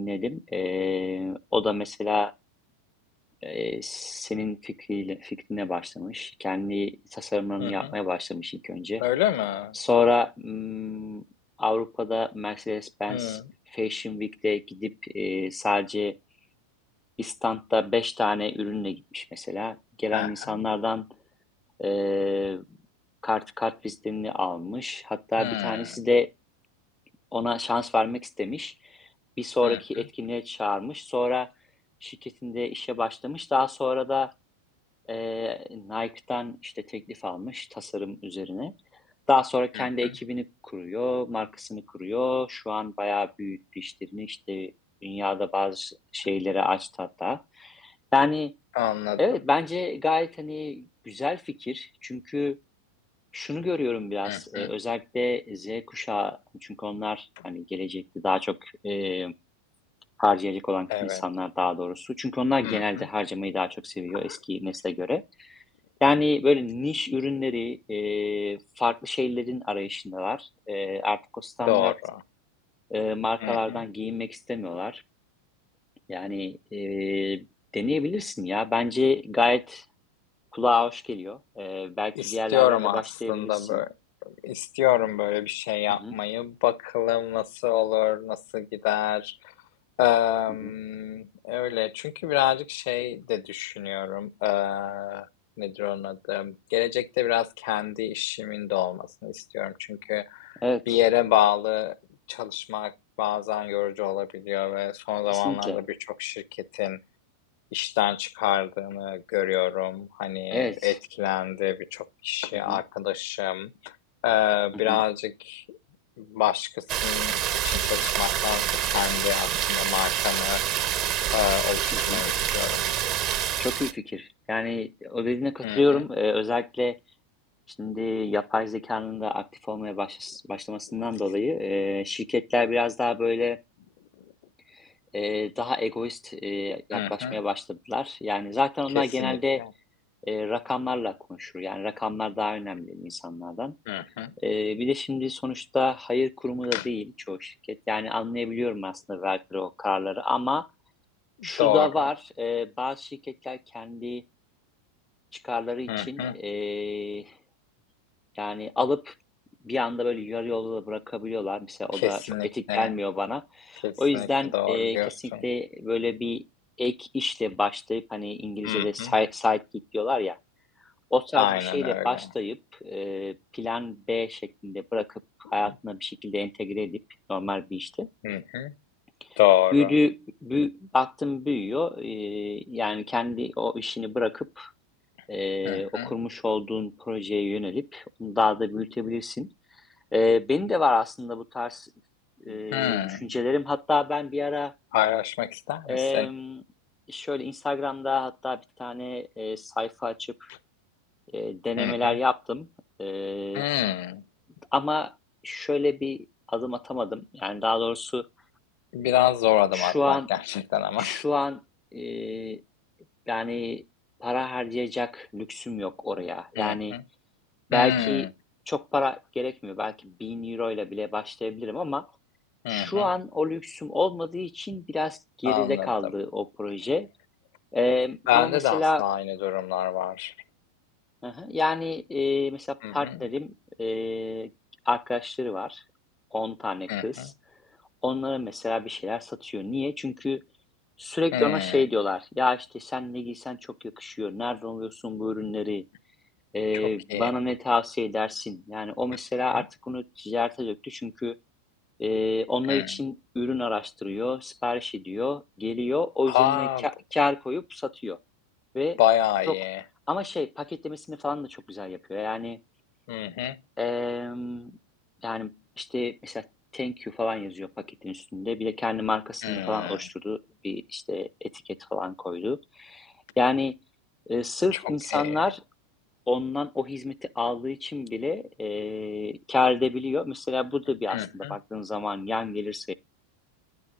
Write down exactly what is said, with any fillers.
Dinledim. Eee, o da mesela, eee, senin fikriyle fikrine başlamış. Kendi Hı tasarımlarını hı. yapmaya başlamış ilk önce. Öyle mi? Sonra, ımm, Avrupa'da Mercedes-Benz Hıı. Fashion Week'te gidip, eee, sadece bir standta beş tane ürünle gitmiş mesela. He Gelen he. insanlardan, eee, kart kartvizitlerini almış. Hatta bir Hıı. tanesi de ona şans vermek istemiş. Bir Hı sonraki hı. etkinliğe çağırmış. Sonra şirketinde işe başlamış. Daha sonra da, eee, Nike'dan, işte, teklif almış tasarım üzerine. Daha sonra Hı kendi hı. ekibini kuruyor, markasını kuruyor. Şu an bayağı büyüttü işlerini. İşte, dünyada bazı ş şeyleri açtı hatta. Yani, evet, Anladım. bence gayet, hani, güzel fikir. Çünkü şunu görüyorum Hı biraz, eee, hı. özellikle Z kuşağı çünkü onlar, hani, gelecekte daha çok, eee, harcayacak olan Evet. insanlar daha doğrusu. Çünkü onlar Hı genelde hı. harcamayı daha çok seviyor eski nesile göre. Yani, böyle niş ürünleri, eee, farklı şeylerin arayışındalar. Eee, artık o standart, Doğru. eee, Hı hı. markalardan giyinmek istemiyorlar. Yani, eee, deneyebilirsin ya. Bence gayet kulağa hoş geliyor. Eee, belki bir İstiyorum yerlerden de aslında başlayabilirsin. böyle. İstiyorum böyle bir şey Hı hı. yapmayı. Bakalım nasıl olur, nasıl gider? Hı hı. Emm, öyle. Çünkü birazcık şey de düşünüyorum, eee, nedir onun adı? Gelecekte biraz kendi işimin de olmasını istiyorum. Çünkü bir Evet, yere bağlı çalışmak bazen yorucu olabiliyor ve son zamanlarda kesinlikle. birçok şirketin işten çıkardığını görüyorum. Hani, Evet. etkilendi birçok Hı kişi, hı. arkadaşım. Eee, Hı hı. birazcık başkasının için çalışmaktansa kendi aslında markamı, eee, Hı hı. oluşturmayı istiyorum. Çok iyi fikir. Yani, o dediğine Hı hı. katılıyorum. Eee, özellikle şimdi yapay zekânın da aktif olmaya başlas başlamasından dolayı, eee, şirketler biraz daha böyle, eee, daha egoist, eee, Hı hı. yaklaşmaya başladılar. Yani, zaten onlar genelde, Kesinlikle. eee, rakamlarla konuşur. Yani, rakamlar daha önemli insanlardan. Hı hı. Eee, bir de şimdi sonuçta hayır kurumu da değil çoğu şirket. Yani, anlayabiliyorum aslında verdikleri o kararları ama şu da Doğru. var, eee, bazı şirketler kendi çıkarları Hı için, hı. eee, yani, alıp bir anda böyle yarı yolda da bırakabiliyorlar. Mesela o da çok etik Kesinlikle. gelmiyor bana. O Kesinlikle yüzden, doğru eee, diyorsun. kesinlikle böyle bir ek işle başlayıp, hani, Hı İngilizce'de hı. side side gig diyorlar ya, o tarz bir Aynen şeyle öyle. başlayıp, eee, plan B şeklinde bırakıp hayatına bir şekilde entegre edip normal bir işte, Hı hı. Doğru. büyüdüğü bü baktım büyüyor, eee, yani kendi o işini bırakıp, Hı eee, o hı. kurmuş olduğun projeye yönelip onu daha da büyütebilirsin. Eee, benim de var aslında bu tarz, eee, Hıı. düşüncelerim. Hatta ben bir ara, Paylaşmak ister misin? emm, şöyle Instagram'da hatta bir tane, eee, sayfa açıp, eee, Hı denemeler hı. yaptım. Eee, Hıı. ama şöyle bir adım atamadım. Yani daha doğrusu Biraz zor adım şu atmak an gerçekten ama. şu an, eee, yani para harcayacak lüksüm yok oraya. Hı Yani hı. Hıı. belki çok para gerekmiyor. Belki bin euro ile bile başlayabilirim ama Hı şu hı. an o lüksüm olmadığı için biraz geride Anladım. kaldı o proje. Emm, ama Bende de aslında mesela aynı durumlar var. Hı hı. Yani, eee, mesela Hı hı. partnerim, eee, arkadaşları var. on tane Hı hı. kız. Onlara mesela bir şeyler satıyor. Niye? Çünkü sürekli ona Hıı. şey diyorlar, "Ya, işte, sen ne giysen çok yakışıyor. Nereden alıyorsun bu ürünleri? Eee, Çok iyi. bana ne tavsiye edersin?" Yani o mesela Hı. artık bunu ticarete döktü çünkü, eee, onlar Hıı. için ürün araştırıyor, sipariş ediyor, geliyor, o üzerine A! kâ kâr koyup satıyor ve Bayağı çok iyi. ama şey, paketlemesini falan da çok güzel yapıyor. Yani, Hı hı. emm, yani, işte, mesela "Thank you" falan yazıyor paketin üstünde. Bir de kendi markasını falan Hıı. oluşturdu. Bir, işte, etiket falan koydu. Yani, eee, sırf Çok iyi. insanlar ondan o hizmeti aldığı için bile, eee, kâr edebiliyor. Mesela bu da bir Hı aslında hı. baktığın zaman yan gelir sayılır.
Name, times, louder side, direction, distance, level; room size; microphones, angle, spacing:
voice 1, 0.0-2.3 3.4-9.0 9.7-11.2 11.6-13.4 13.7-16.1 17.2-21.1 21.8-22.6 23.2-26.3 27.3-29.1 29.4-31.5 32.0-34.3 35.1-38.7 39.3-44.7 45.0-48.5 49.2-52.6 53.3-59.3 60.2-65.6 66.0-71.9 72.9-75.0 76.1-77.5 77.7-79.8 80.5-83.8 86.0-86.1 90.6-90.7 100.6-100.9 105.3-105.8 110.5-110.9 112.7-112.8 114.9-115.0 121.9-122.2 123.6-127.0 127.8-133.6 134.8-134.9 135.1-139.6 140.3-143.8 144.4-150.7 151.4-154.2 155.3-157.3 158.4-159.1 159.6-162.2 162.7-165.0 165.4-166.4 166.8-169.6 169.9-170.4 171.1-175.2 175.5-177.0 177.3-178.1 179.7-180.1 180.4-184.7 185.3-189.5 190.1-191.9 192.4-194.7 195.9-196.6 197.1-200.5 201.3-202.7 203.0-203.6 204.7-205.1 205.4-208.3 209.7-210.3 211.0-211.6 211.9-212.6 213.3-213.8 214.2-216.9 217.7-218.3 218.7-222.1 222.7-227.1 227.7-229.0 231.2-233.5 233.8-234.5 234.9-235.8 236.3-237.3 238.0-240.4 241.0-245.8 246.5-251.3 252.0-258.2 258.7-259.0 260.1-262.6 263.8-264.7 265.2-266.5 266.7-271.5 271.9-273.8 274.3-275.6 276.3-282.9, left 3 dB, 10° left, 0.6 m, -28 dB
voice 2, 7.6-7.9 9.0-9.8 13.1-13.4 20.1-20.6 25.4-26.0 29.6-29.8 39.8-40.2 48.7-49.2 54.2-54.7 60.9-61.2 62.6-63.1 64.3-64.4 71.6-72.2 73.4-73.8 82.2-83.0 83.3-83.9 84.2-89.4 90.0-95.3 95.6-101.9 102.3-102.9 103.2-107.0 107.7-113.9 114.2-115.8 116.2-120.7 121.3-122.8 125.6-126.0 131.0-131.1 136.9-137.4 138.9-139.7 143.9-144.3 146.7-146.9 151.4-152.1 155.9-156.4 161.9-162.9 163.8-164.3 164.5-165.4 168.6-169.2 171.3-172.2 175.6-175.7 178.2-178.7 179.4-179.9 185.6-186.1 192.5-193.4 194.9-196.3 201.8-202.2 203.5-204.2 208.9-211.2 216.6-217.0 217.7-218.3 222.6-223.1 225.4-226.1 228.3-230.3 232.8-233.2 236.9-237.3 241.3-241.8 246.7-246.8 247.1-247.3 249.5-249.7 252.7-253.0 256.3-256.9 259.0-259.8 263.1-263.6 269.4-270.0 274.7-274.8 275.1-275.4 281.1-281.6, left 14 dB, 50° left, 0.7 m, -27 dB
sound 1, 116.9-123.9, right 11 dB, 40° right, 0.9 m, -26 dB
9.8 x 6.9 x 3.7 m
figure-of-eight pair, 90°, 0 cm